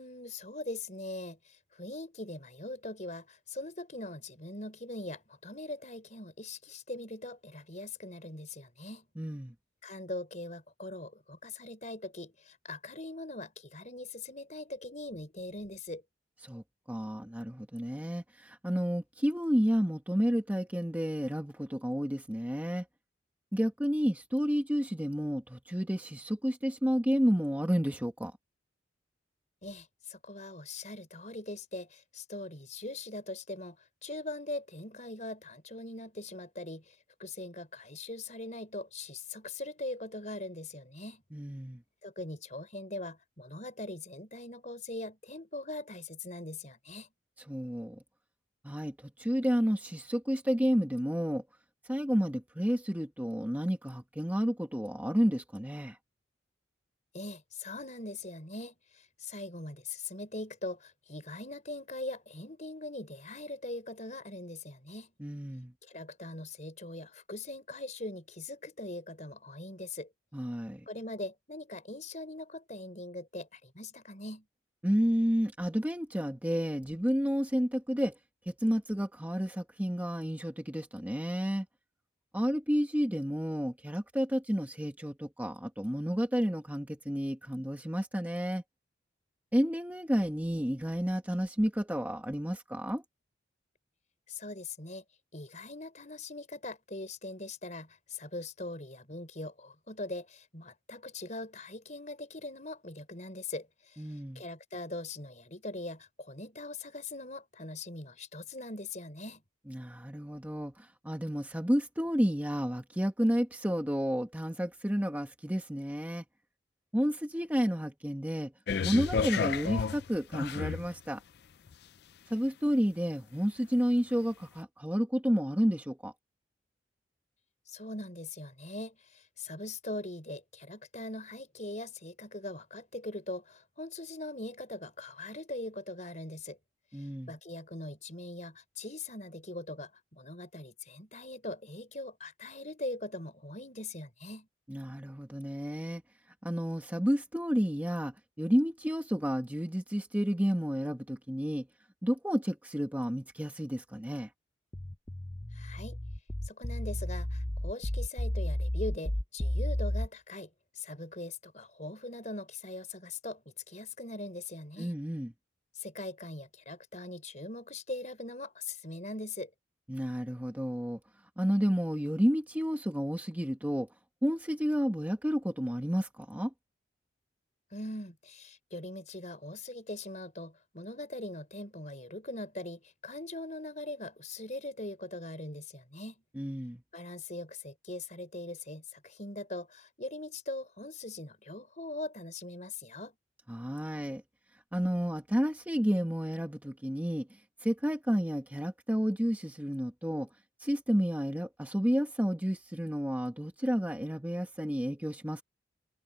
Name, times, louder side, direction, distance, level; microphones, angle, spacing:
voice 1, 0.0-9.1 9.8-16.0 29.6-33.8 34.0-41.2 42.0-47.1 57.1-65.1 65.8-70.1 70.9-74.4 94.3-95.0 95.3-104.0 104.3-109.4 127.7-136.6 137.0-144.5 155.5-156.0 156.4-160.5 160.7-164.9 165.7-169.5 177.7-186.1 186.9-193.1, left 2 dB, 40° left, 4.9 m, -41 dB
voice 2, 9.2-9.5 16.4-22.9 23.5-28.3 41.3-41.8 47.5-48.0 48.6-51.4 51.8-56.0 65.2-65.7 70.3-70.9 74.8-78.1 78.5-81.7 82.3-88.6 89.5-93.0 104.0-104.4 109.7-116.2 116.9-118.5 118.8-121.2 122.3-126.1 136.9-137.3 144.7-146.0 146.4-151.7 152.0-154.3 164.8-165.3 169.9-171.0 171.4-173.9 174.2-176.5 186.4-186.8 193.5-194.2 194.7-200.3 200.6-205.4, equal, 10° right, 1.4 m, -31 dB
sound 1, 118.7-120.9 121.7-121.8, left 5 dB, 55° left, 0.4 m, -31 dB
sound 2, 154.7-160.1, left 1 dB, 15° left, 0.6 m, -33 dB
head